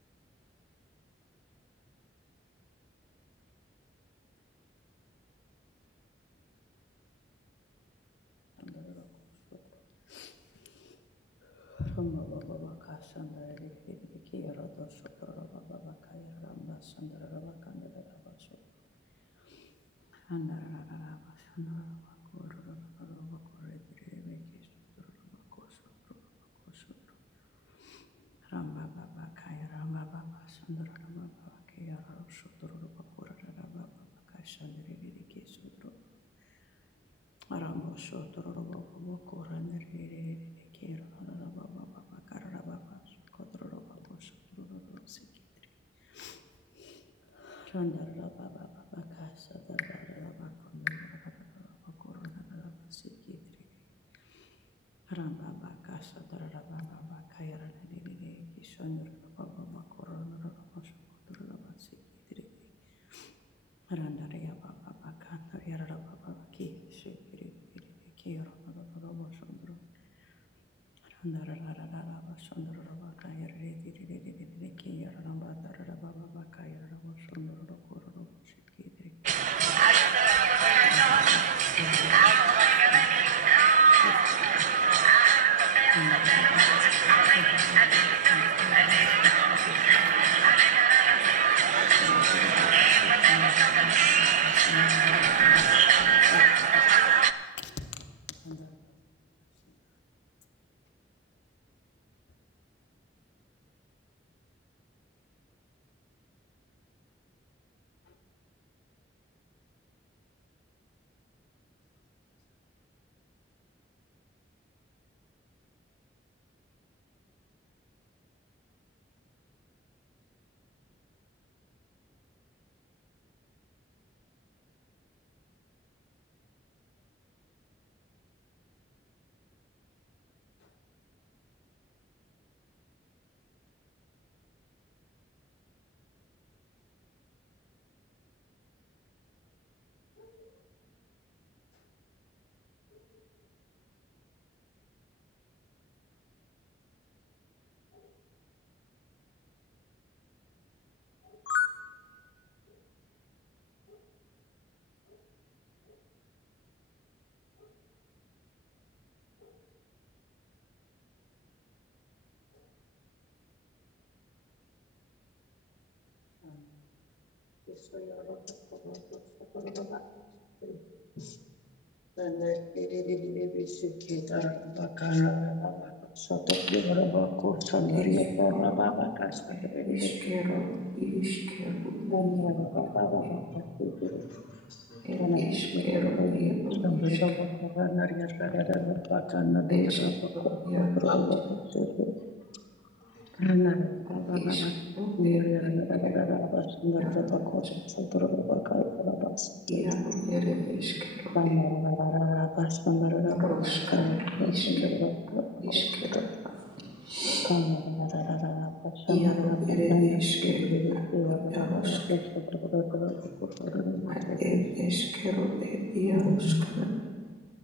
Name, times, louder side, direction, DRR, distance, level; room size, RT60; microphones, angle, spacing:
voice 1, 8.6-9.0 10.1-10.3 11.8-13.7 14.3-14.9 15.4-17.8 20.3-21.2 21.6-21.8 22.4-23.8 24.1-24.4 28.5-30.2 30.7-31.3 31.8-32.2 33.2-33.3 33.6-33.9 34.5-35.1 37.5-40.4 40.8-41.0 41.3-41.9 42.3-43.0 43.6-43.8 44.6-44.8 46.2-46.4 46.8-47.0 47.4-48.5 48.9-49.3 49.7-51.1 52.1-52.7 53.3-53.4 55.1-56.0 56.3-58.4 58.8-59.0 59.4-59.8 60.1-60.5 61.4-61.6 63.1-63.3 63.9-64.7 65.3-65.4 65.7-66.0 66.3-66.4 66.6-66.7 67.1-67.2 68.3-69.8 71.2-78.3 80.8-82.3 82.7-83.1 84.0-84.2 85.9-89.9 90.3-90.4 92.0-95.6 96.0-96.8 97.6-97.7 98.4-98.7 151.5-151.7 166.4-166.7 167.7-168.4 168.8-169.2 169.5-170.0 170.6-170.8 171.2-171.4 172.2-175.9 176.2-180.6 182.1-184.2 185.2-186.5 186.8-192.1 193.4-199.8 201.3-205.8 206.1-206.2 207.5-214.6 216.1-216.9, left 3 dB, 75° left, 9 dB, 0.7 m, -32 dB
sound 1, 79.2-97.3, right 8 dB, 45° right, 0.4 m, -22 dB
voice 2, 178.5-178.9 179.8-180.7 181.0-182.1 185.0-186.8 187.1-187.2 189.7-190.0 190.6-190.9 194.3-194.6 195.0-195.4 197.0-197.1 199.7-201.3 203.3-204.7 205.6-206.1 207.1-207.5 209.1-210.6 211.5-212.0 214.1-216.9, equal, 30° right, -1 dB, 2.2 m, -30 dB
voice 3, 182.6-185.3 191.1-191.2 193.0-193.3 194.3-194.4 198.2-198.3 202.0-202.2 208.1-208.7 211.3-211.4 211.9-212.0 214.1-214.4, left 1 dB, 35° left, -8 dB, 1.9 m, -48 dB
10.0 x 7.9 x 7.6 m, 1.5 s
head